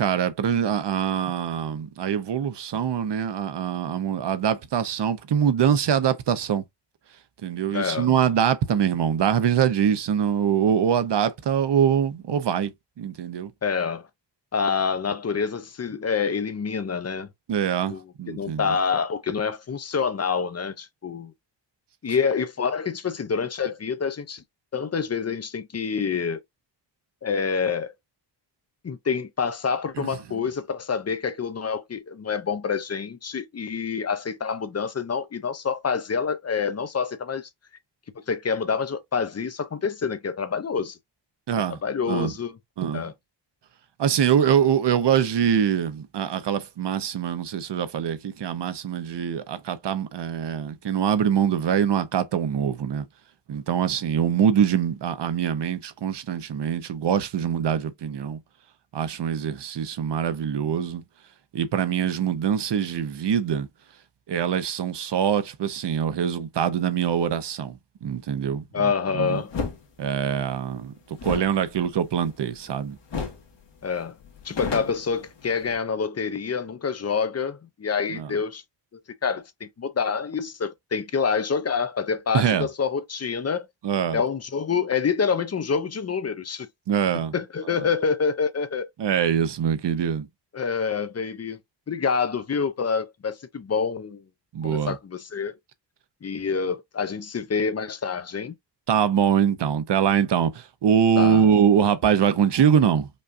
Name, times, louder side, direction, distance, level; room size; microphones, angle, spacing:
voice 1, 0.0-6.6 7.4-12.7 13.0-13.5 17.5-18.6 30.0-30.1 41.5-41.8 42.1-42.3 42.8-43.0 44.0-53.0 53.5-58.4 58.9-61.0 61.5-63.7 64.3-69.4 70.0-73.0 78.1-78.3 82.3-82.7 83.8-84.2 86.9-87.3 89.0-90.3 94.5-94.9 98.9-103.1, right 8 dB, 70° right, 0.7 m, -23 dB
voice 2, 7.7-8.1 13.6-14.1 14.5-17.3 17.9-21.3 22.0-24.4 24.7-26.4 27.2-27.9 28.8-37.5 38.3-41.0 41.5-42.6 42.9-43.1 68.7-69.5 73.8-74.2 74.4-78.6 79.2-83.7 84.1-86.7 87.3-88.9 90.5-91.6 91.9-94.2 94.6-95.5 96.2-98.6 101.2-101.5, left 6 dB, 35° left, 0.5 m, -27 dB
Blanket Throwing, 69.5-69.8 71.2-72.7 73.1-73.5 73.8-73.9 74.2-75.8, left 5 dB, 75° left, 1.4 m, -33 dB
5.2 x 2.3 x 2.5 m
wide cardioid pair, 90°, 43 cm